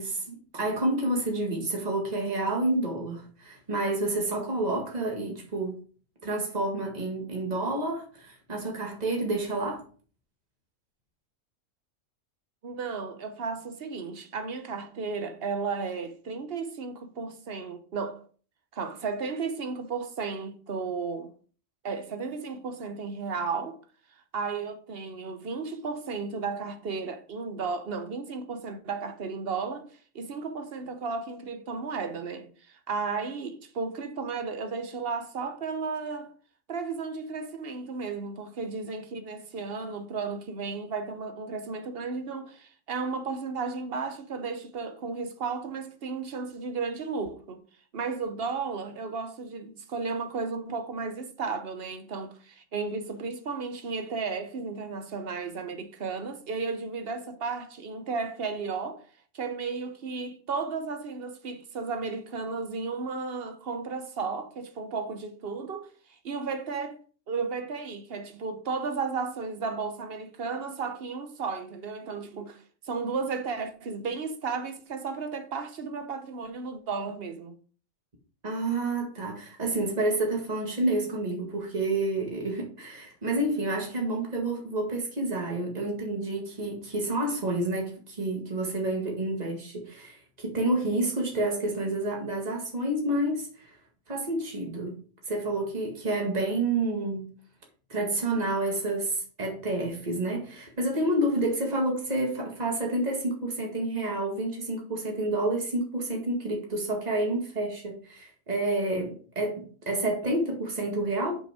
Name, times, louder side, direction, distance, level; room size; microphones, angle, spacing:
voice 1, 0.0-5.7 6.2-9.8 78.4-93.5 94.1-95.0 95.3-97.3 97.9-111.4, right 2 dB, 30° right, 2.0 m, -29 dB
voice 2, 12.6-18.3 18.7-21.3 21.8-23.8 24.3-36.3 36.7-47.6 47.9-59.1 59.3-67.0 67.3-77.6, right 4 dB, 55° right, 1.1 m, -34 dB
6.3 x 5.2 x 4.9 m
omnidirectional pair, 1.3 m